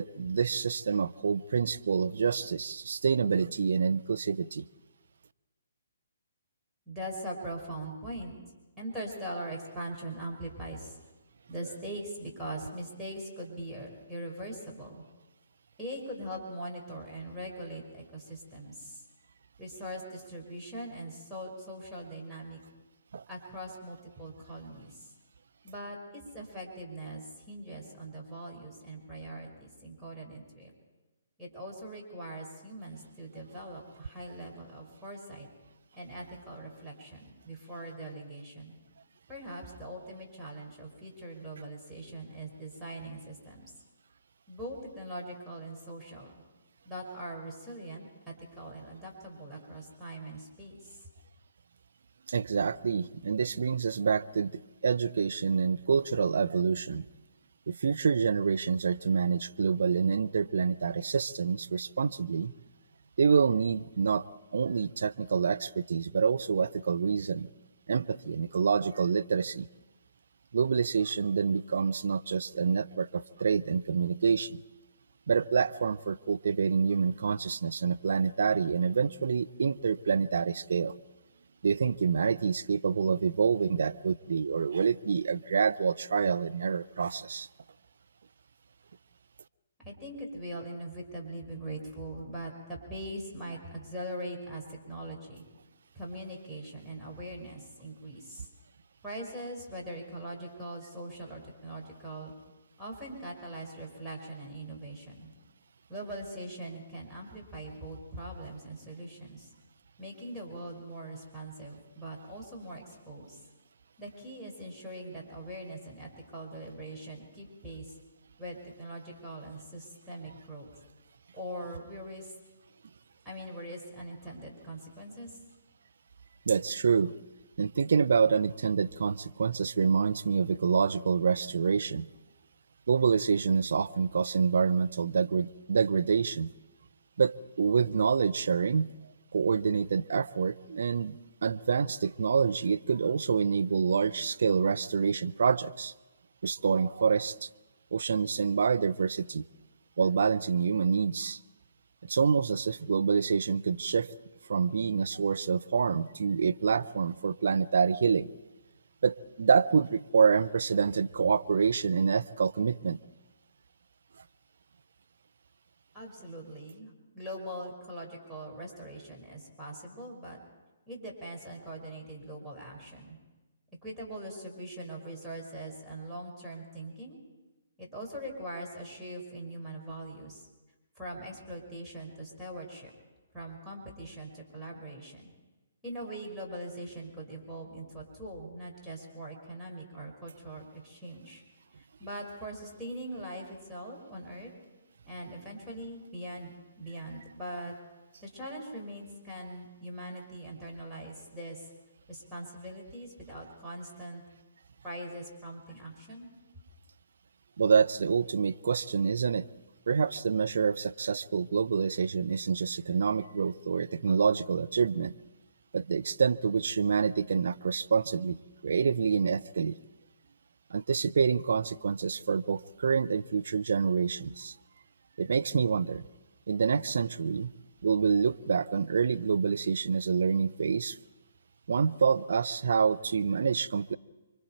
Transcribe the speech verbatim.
This system uphold principle of justice, sustainability, and inclusivity. That's a profound point. Interstellar expansion amplifies the stakes because mistakes could be ir- irreversible. A I could help monitor and regulate ecosystems, resource distribution, and so- social dynamic across multiple colonies. But its effectiveness hinges on the values and priorities encoded into it. It also requires humans to develop a high level of foresight and ethical reflection before delegation. Perhaps the ultimate challenge of future globalization is designing systems, both technological and social, that are resilient, ethical, and adaptable across time and space. Exactly, and this brings us back to the education and cultural evolution. If future generations are to manage global and interplanetary systems responsibly, they will need not only technical expertise but also ethical reasoning, empathy, and ecological literacy. Globalization then becomes not just a network of trade and communication, but a platform for cultivating human consciousness on a planetary and eventually interplanetary scale. Do you think humanity is capable of evolving that quickly, or will it be a gradual trial and error process? I think it will inevitably be grateful, but the pace might accelerate as technology, communication, and awareness increase. Crises, whether ecological, social, or technological, often catalyze reflection and innovation. Globalization can amplify both problems and solutions, making the world more responsive but also more exposed. The key is ensuring that awareness and ethical deliberation keep pace with technological and systemic growth, or we risk, I mean, we risk unintended consequences. That's true. And thinking about unintended consequences reminds me of ecological restoration. Globalization has often caused environmental degra- degradation, but with knowledge sharing, coordinated effort, and advanced technology, it could also enable large scale restoration projects, restoring forests, oceans, and biodiversity while balancing human needs. It's almost as if globalization could shift from being a source of harm to a platform for planetary healing. But that would require unprecedented cooperation and ethical commitment. Absolutely. Global ecological restoration is possible, but it depends on coordinated global action, equitable distribution of resources, and long term thinking. It also requires a shift in human values, from exploitation to stewardship, from competition to collaboration. In a way, globalization could evolve into a tool not just for economic or cultural exchange, but for sustaining life itself on Earth and eventually beyond beyond. But the challenge remains, can humanity internalize these responsibilities without constant crisis prompting action? Well, that's the ultimate question, isn't it? Perhaps the measure of successful globalization isn't just economic growth or technological achievement, but the extent to which humanity can act responsibly, creatively, and ethically, anticipating consequences for both current and future generations. It makes me wonder, in the next century, will we look back on early globalization as a learning phase, one taught us how to manage complexity?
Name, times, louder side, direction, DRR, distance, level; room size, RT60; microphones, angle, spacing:
voice 1, 0.0-4.6 23.1-23.2 52.3-54.5 54.8-57.1 57.7-62.5 63.2-64.3 64.5-67.5 67.9-69.7 70.5-74.6 75.3-81.0 81.6-87.5 126.5-127.1 127.6-132.1 132.9-136.5 137.2-138.9 139.3-145.9 146.4-147.5 147.9-149.4 150.0-151.4 152.0-154.1 154.5-158.3 159.0-163.0 207.6-209.5 209.9-215.1 215.7-219.8 220.7-224.5 225.2-226.0 226.5-227.5 227.8-231.0 231.7-234.0, right 6 dB, 65° right, 13 dB, 0.7 m, -27 dB
voice 2, 6.9-8.4 8.8-11.0 11.5-15.0 15.8-19.0 19.6-22.6 23.3-25.1 25.6-30.7 31.4-35.5 35.9-38.8 39.3-43.7 44.5-46.4 46.8-51.0 89.8-95.4 95.9-98.5 99.0-102.3 102.8-105.3 105.9-109.5 110.0-113.4 114.0-117.9 118.4-120.7 121.3-122.3 123.2-125.3 165.9-170.4 170.9-173.2 173.8-177.2 177.8-180.4 181.0-182.9 183.3-185.3 185.8-191.4 191.8-194.5 195.0-196.5 196.8-197.7 198.2-201.7 202.1-204.2 204.8-206.3, right 1 dB, 5° right, -4 dB, 5.9 m, -41 dB
29.5 x 24.0 x 4.6 m, 1.1 s
figure-of-eight pair, 135°, 0 cm